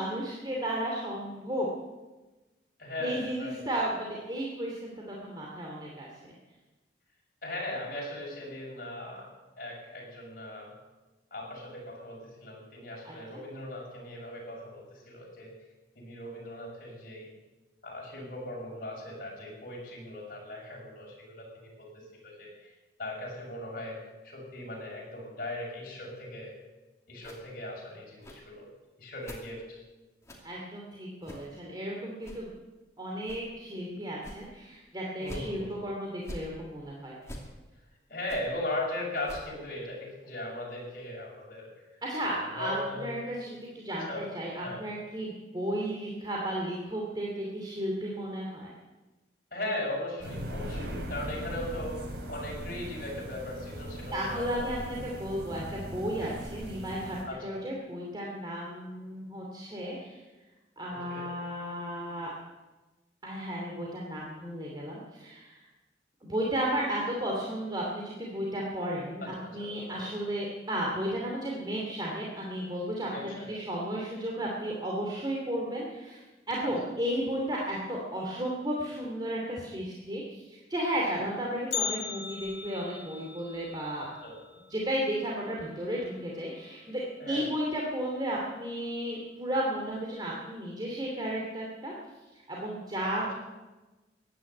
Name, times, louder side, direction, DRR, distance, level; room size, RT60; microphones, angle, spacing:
voice 1, 0.0-1.7 3.0-6.1 13.0-13.4 30.4-32.5 33.0-37.2 42.0-48.7 54.1-60.2 60.8-62.3 63.2-65.6 66.2-76.2 76.5-84.1 84.7-91.9 92.5-93.3, equal, 25° right, -3 dB, 2.6 m, -34 dB
voice 2, 2.8-3.6 7.4-9.3 9.6-10.7 11.3-15.5 15.9-17.3 17.8-22.7 23.0-24.0 24.2-26.5 27.1-28.7 29.0-29.8 35.2-35.7 38.1-41.7 42.2-43.1 43.9-44.2 44.6-44.8 49.5-54.9 57.2-57.6 60.9-61.2 69.2-70.1 73.1-73.6 76.6-76.9 81.1-81.3 84.0-84.4 87.2-87.5 93.1-93.3, left 1 dB, 55° left, -3 dB, 7.0 m, -39 dB
sound 1, 27.2-27.4 28.2-28.4 29.2-29.4 30.2-30.4 31.2-31.5 32.2-32.4 33.2-33.5 34.2-34.5 35.2-35.5 36.2-36.5 37.2-37.5 38.2-38.5 39.2-39.5, equal, 15° left, 2.6 m, -44 dB
sound 2, 50.2-57.2, equal, 80° right, 3.5 m, -39 dB
Bell, 81.7-85.8 86.1-86.2 86.7-86.8 87.6-87.7 88.4-88.7 89.1-89.2, left 7 dB, 70° left, 2.1 m, -39 dB
15.5 x 11.0 x 8.6 m, 1.1 s
head